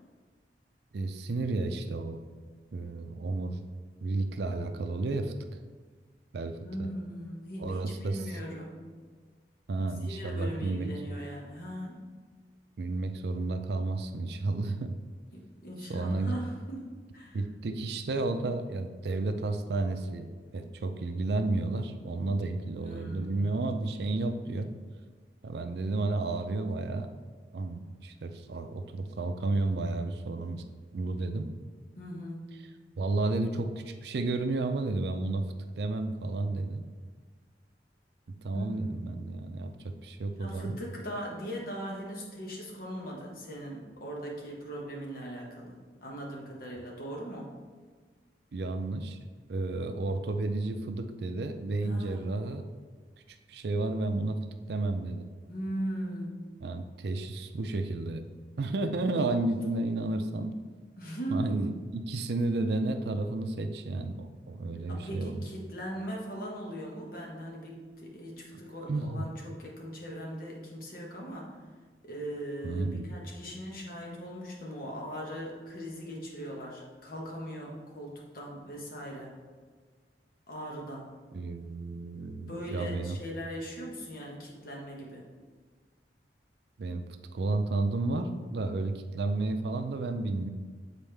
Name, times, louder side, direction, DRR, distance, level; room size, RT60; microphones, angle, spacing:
voice 1, 0.9-2.2 2.7-3.6 4.0-5.3 6.3-6.9 7.6-8.2 9.7-10.9 12.8-14.9 15.9-16.4 17.3-24.7 25.4-27.1 27.5-30.6 30.9-31.5 33.0-36.9 38.3-40.8 48.5-49.2 49.5-52.6 53.3-54.4 54.7-55.3 56.6-58.2 58.6-60.6 61.3-65.4 68.9-69.3 72.6-73.1 81.3-83.2 86.8-87.0 87.3-90.5, right 2 dB, 65° right, 8 dB, 0.4 m, -32 dB
voice 2, 6.6-8.8 10.0-12.0 15.3-17.4 22.8-23.6 32.0-32.5 38.5-39.0 40.4-47.5 51.8-52.3 55.5-56.4 61.0-61.5 64.9-71.6 72.0-79.4 80.5-81.2 82.4-85.3, equal, 55° left, -2 dB, 1.2 m, -39 dB
7.1 x 4.1 x 3.4 m, 1.5 s
head